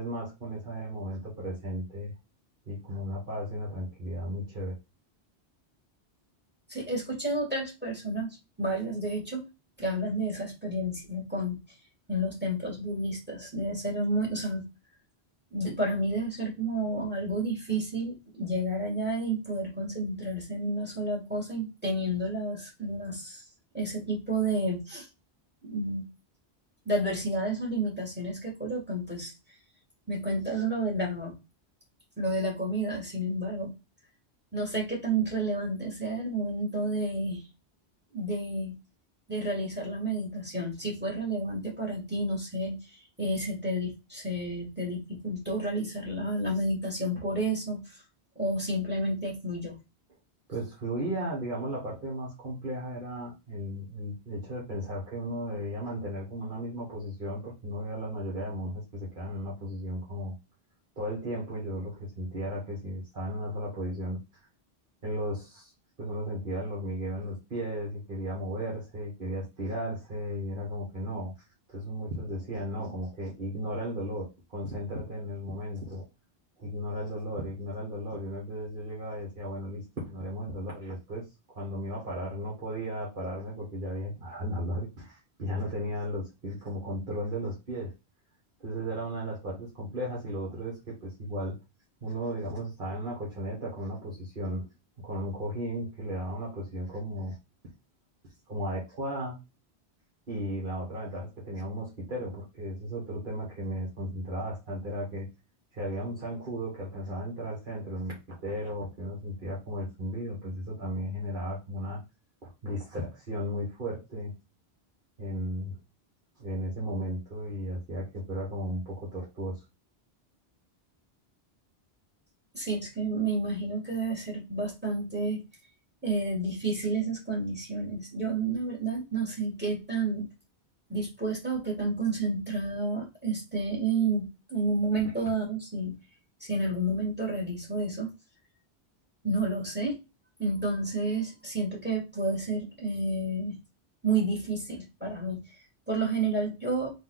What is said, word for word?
más con ese momento presente y como una paz y una tranquilidad muy chévere. Sí, he escuchado otras personas, varias de hecho, que hablan de esa experiencia con, en los templos budistas. Debe ser muy, o sea, de- para mí debe ser como algo difícil llegar allá y poder concentrarse en una sola cosa y teniendo las, las, ese tipo de, mm, de adversidades o limitaciones que colocan. Pues me cuentas lo de la, lo de la comida, sin embargo. No sé qué tan relevante sea el momento de, de, de realizar la meditación. Si fue relevante para ti, no sé, eh, se te, di- se te dificultó realizar la, la meditación por eso o simplemente fluyó. Pues fluía, digamos, la parte más compleja era el, el hecho de pensar que uno debía mantener como una misma posición, porque uno ve a la mayoría de monjes que se quedan en una posición como todo el tiempo, y yo lo que sentía era que si estaba en una sola posición, en los, pues uno sentía el hormigueo en los pies y quería moverse y quería estirarse y era como que no. Entonces muchos decían, no, como que ignora el dolor, concéntrate en el momento, ignora el dolor, ignora el dolor. Y una vez yo llegaba y decía, bueno, listo, ignoremos el dolor. Y después cuando me iba a parar no podía pararme porque ya había ignorado el dolor y ya no tenía los pies, como control de los pies. Entonces era una de las partes complejas. Y lo otro es que pues igual uno, digamos, estaba en una colchoneta con una posición, con un cojín que le daba una posición como, como adecuada, y la otra ventaja es que tenía un mosquitero, porque ese es otro tema que me desconcentraba bastante, era que si había un zancudo que alcanzaba a entrarse entre el mosquitero o que uno sentía como el zumbido, pues eso también generaba como una distracción muy fuerte en, en ese momento y hacía que fuera como un poco tortuoso. Sí, es que me imagino que debe ser bastante eh, difícil esas condiciones. Yo, la verdad, no sé qué tan dispuesta o qué tan concentrada esté en, en un momento dado, si, si en algún momento realizo eso, no lo sé. Entonces, siento que puede ser eh, muy difícil para mí. Por lo general, yo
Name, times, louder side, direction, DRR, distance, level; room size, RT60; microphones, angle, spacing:
voice 1, 0.0-2.1 2.7-4.8 50.5-60.3 61.0-64.2 65.0-65.7 66.0-71.3 71.7-76.0 76.6-81.3 81.5-87.9 88.6-91.6 92.0-94.7 95.0-97.4 98.5-99.4 100.3-105.3 105.7-112.0 112.4-114.3 115.2-115.8 116.4-119.6, equal, 55° right, -4 dB, 1.6 m, -35 dB
voice 2, 6.7-9.4 9.8-11.6 12.1-14.6 15.5-23.4 23.7-25.1 25.6-26.1 26.9-29.3 30.1-31.3 32.2-33.7 34.5-37.4 38.1-38.7 39.3-48.0 48.4-49.8 122.5-125.4 126.0-130.3 130.9-135.9 136.4-138.1 139.2-140.0 140.4-143.5 144.0-146.9, right 2 dB, 10° right, -2 dB, 2.1 m, -30 dB
4.1 x 2.9 x 3.9 m, 0.26 s
omnidirectional pair, 1.1 m